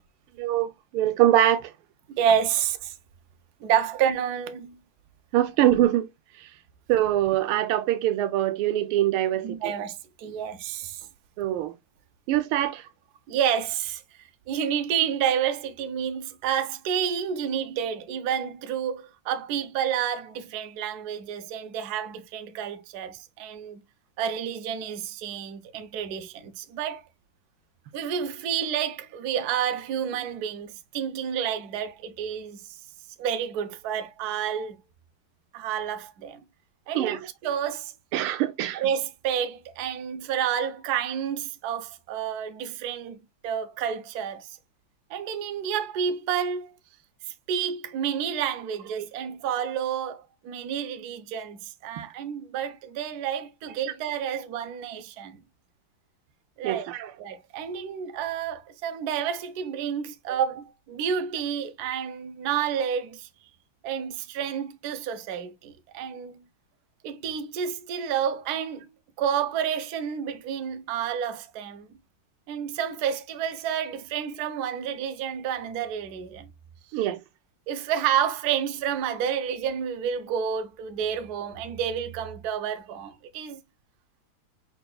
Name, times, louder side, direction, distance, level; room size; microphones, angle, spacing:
voice 1, 0.4-1.7 5.3-6.1 6.9-9.5 11.4-11.7 12.3-12.8 36.9-37.2 38.1-38.8 48.9-49.1 56.6-57.1 76.9-77.2, right 13 dB, 80° right, 1.4 m, -23 dB
voice 2, 2.1-2.9 3.6-4.8 9.4-11.1 13.3-14.0 14.5-23.8 24.2-27.0 27.9-32.6 33.2-34.8 35.5-36.4 36.9-37.9 38.7-44.6 45.1-46.7 47.5-55.4 56.6-56.9 57.2-63.3 63.8-66.4 67.0-68.9 69.2-71.9 72.5-76.5 77.7-83.6, right 8 dB, 60° right, 1.0 m, -29 dB
5.1 x 3.9 x 2.2 m
omnidirectional pair, 2.4 m